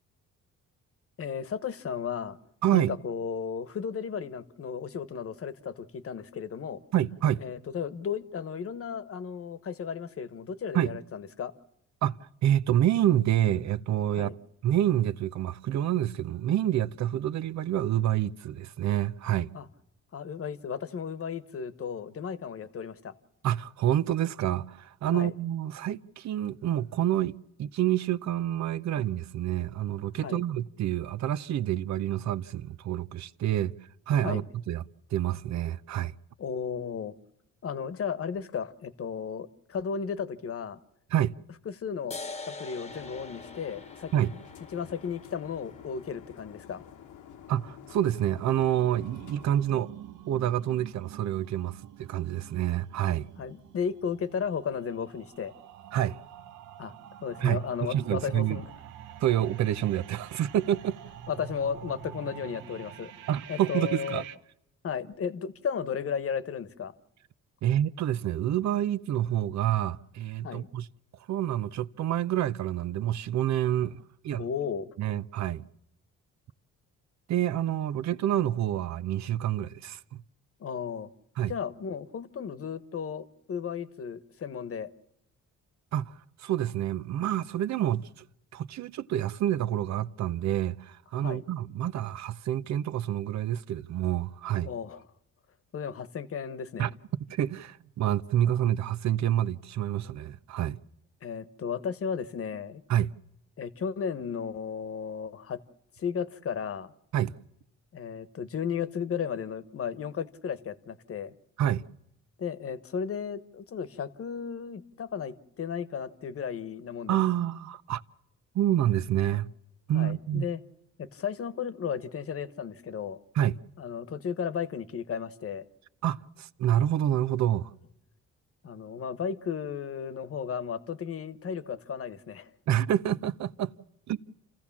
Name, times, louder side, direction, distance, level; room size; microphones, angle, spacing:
voice 1, 1.2-2.4 2.7-6.8 7.4-11.5 14.2-14.3 19.5-19.6 20.1-23.1 25.1-25.3 30.2-30.4 34.2-34.4 36.4-37.1 37.6-40.8 41.6-42.2 42.5-44.1 44.7-46.8 53.4-55.5 56.8-56.9 57.2-58.6 61.3-63.1 63.5-64.2 64.8-66.9 70.4-70.7 74.4-74.9 80.6-81.1 81.5-84.9 91.2-91.4 94.6-95.0 95.7-96.9 101.2-102.8 103.6-105.6 106.0-106.9 107.9-111.3 112.4-117.2 119.3-119.4 119.9-120.6 121.0-123.2 123.8-125.6 128.6-132.5, left 7 dB, 50° left, 1.2 m, -34 dB
voice 2, 2.6-2.9 6.9-7.4 10.7-10.9 12.0-12.2 12.4-14.4 14.6-19.5 23.4-33.7 34.1-34.8 35.1-36.1 41.1-41.3 44.1-44.3 47.5-49.9 50.3-53.3 55.9-56.2 57.4-57.6 57.9-58.6 59.2-61.0 63.3-64.2 67.6-70.9 71.3-74.4 75.0-75.6 77.3-80.2 81.4-81.5 85.9-86.1 86.4-88.2 88.5-94.7 96.8-96.9 97.3-100.8 102.9-103.1 107.1-107.3 111.6-111.8 117.1-118.0 118.5-119.5 119.9-120.5 123.3-123.6 126.0-127.7 132.7-133.7 134.1-134.2, right 11 dB, 65° right, 0.7 m, -28 dB
sound 1, 42.1-49.1, left 3 dB, 20° left, 1.2 m, -46 dB
sound 2, 42.9-49.6, left 10 dB, 80° left, 1.2 m, -50 dB
sound 3, 48.7-64.4, right 11 dB, 90° right, 0.9 m, -47 dB
28.5 x 15.0 x 7.2 m
cardioid pair, 90°, 30 cm